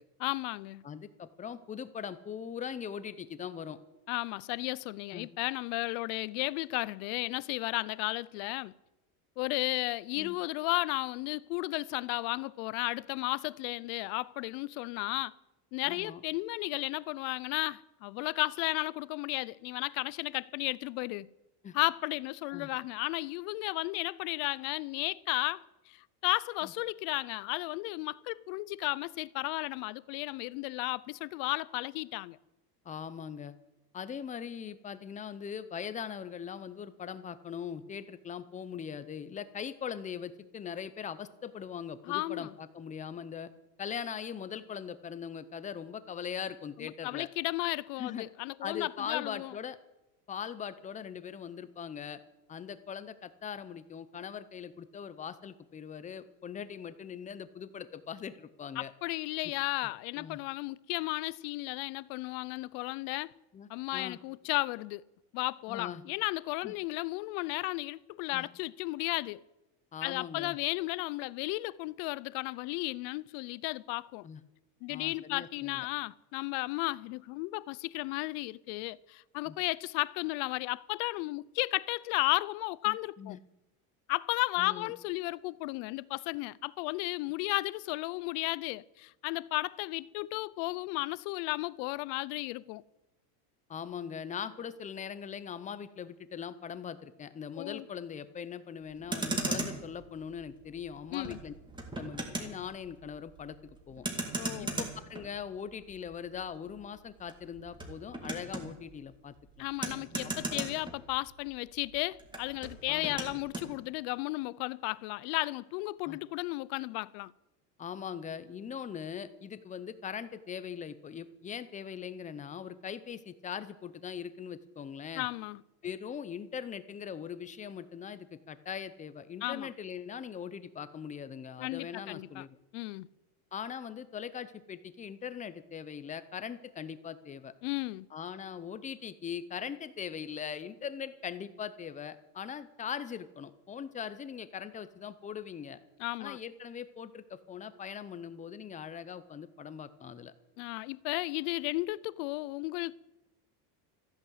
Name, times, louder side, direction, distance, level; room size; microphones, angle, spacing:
voice 1, 0.2-0.8 4.1-8.7 9.4-15.3 15.7-21.3 21.7-32.4 42.1-42.5 46.8-49.5 58.8-63.3 63.7-65.0 65.3-69.4 70.0-74.3 74.8-83.4 84.1-92.8 97.6-97.8 101.1-101.4 104.4-104.8 109.6-117.3 125.1-125.6 129.4-129.7 131.6-132.5 132.7-133.1 137.6-138.1 146.0-146.4 150.6-152.9, left 23 dB, 55° left, 0.6 m, -34 dB
voice 2, 0.8-3.8 5.1-5.3 10.2-10.4 15.8-16.2 21.6-21.7 22.5-22.7 26.6-26.7 32.8-33.6 33.9-43.5 43.8-47.3 48.0-48.3 48.6-49.8 50.3-52.2 52.5-58.9 60.2-60.4 63.5-64.2 65.7-66.0 66.6-66.7 68.3-68.5 69.9-70.6 74.2-74.4 74.9-75.9 79.5-79.6 82.9-83.4 84.6-84.9 93.7-101.5 102.0-104.1 104.6-109.7 110.5-110.7 112.9-113.2 116.1-116.2 117.8-125.3 125.8-132.6 133.5-137.5 138.1-145.8 146.2-150.3, left 7 dB, 15° left, 0.7 m, -41 dB
Motor vehicle (road), 98.9-111.5 111.8-113.7, right 2 dB, 10° right, 2.3 m, -39 dB
14.5 x 10.5 x 8.0 m
cardioid pair, 150°, 46 cm